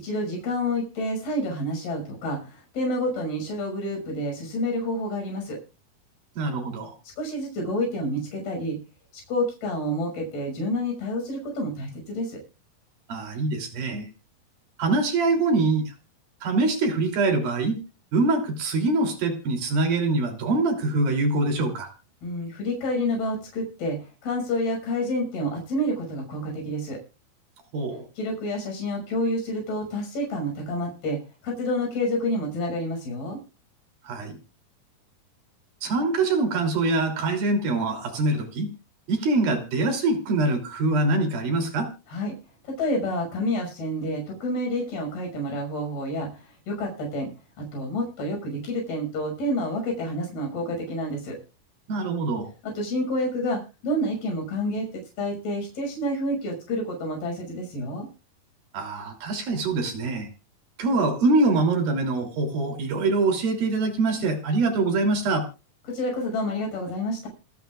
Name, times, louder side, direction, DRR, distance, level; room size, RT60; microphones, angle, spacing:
voice 1, 0.0-5.6 7.2-8.8 9.1-12.4 22.2-27.0 28.2-33.4 42.1-42.3 42.6-47.3 47.6-51.4 52.6-58.1 65.9-67.3, left 1 dB, 80° left, 2 dB, 7.8 m, -29 dB
voice 2, 6.4-7.0 13.1-14.1 14.8-15.9 16.4-17.8 18.1-21.9 27.7-28.0 34.0-34.4 35.8-38.7 39.1-41.9 51.9-52.5 58.7-60.3 60.8-65.4, right 3 dB, 70° right, 4 dB, 5.0 m, -24 dB
26.5 x 9.2 x 2.5 m, 0.32 s
omnidirectional pair, 4.3 m